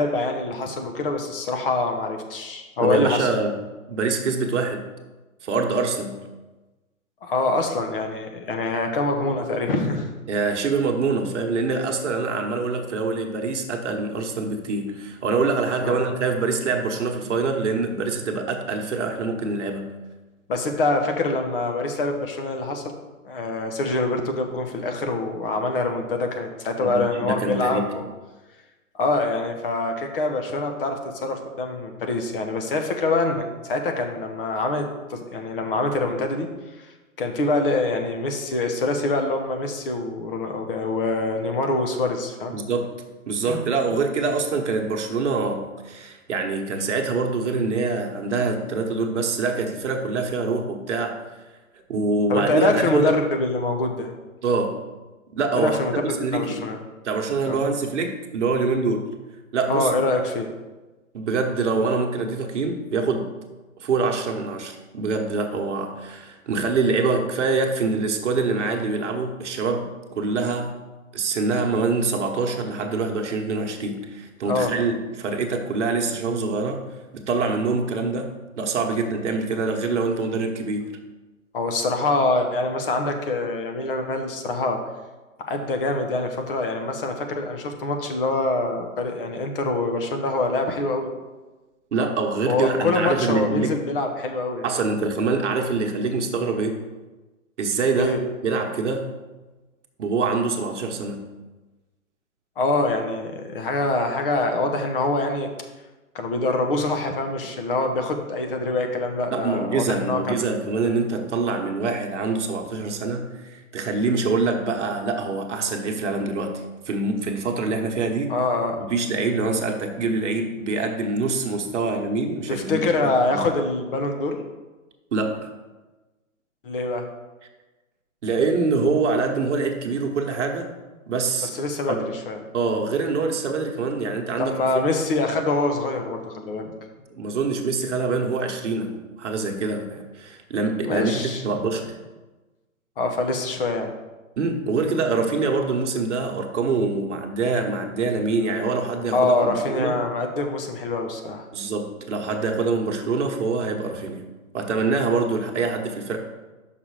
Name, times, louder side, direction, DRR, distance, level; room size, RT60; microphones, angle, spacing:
voice 1, 0.0-3.3 7.2-10.1 15.8-16.0 20.5-22.9 23.2-28.1 28.9-36.5 36.8-36.9 37.2-42.6 52.3-54.1 55.5-56.8 57.5-57.6 59.7-60.5 74.5-74.7 81.5-84.8 85.5-91.1 92.5-94.7 98.0-98.2 102.6-105.5 106.1-110.4 118.3-118.8 122.5-124.4 126.6-127.1 131.4-131.9 132.3-132.4 134.4-136.7 140.9-141.4 143.0-143.9 149.1-151.5, left 2 dB, 40° left, 4 dB, 1.0 m, -25 dB
voice 2, 2.8-3.6 3.9-4.9 5.4-6.2 10.3-19.9 26.8-27.8 42.5-42.9 43.3-51.2 51.9-53.1 54.4-54.8 55.3-56.6 57.0-59.1 59.5-59.9 61.1-63.3 63.8-69.9 70.1-70.8 71.1-76.8 77.1-80.9 91.9-93.8 94.6-96.8 97.6-98.2 98.4-99.1 100.0-101.2 109.3-118.4 118.8-123.5 125.1-125.5 128.2-130.7 131.1-131.5 131.9-132.0 132.5-134.6 134.9-135.0 137.1-142.0 144.4-150.0 151.5-154.2 154.5-156.2, right 4 dB, 55° right, 4 dB, 1.2 m, -25 dB
5.9 x 5.8 x 4.8 m, 1.2 s
hypercardioid pair, 145°, 42 cm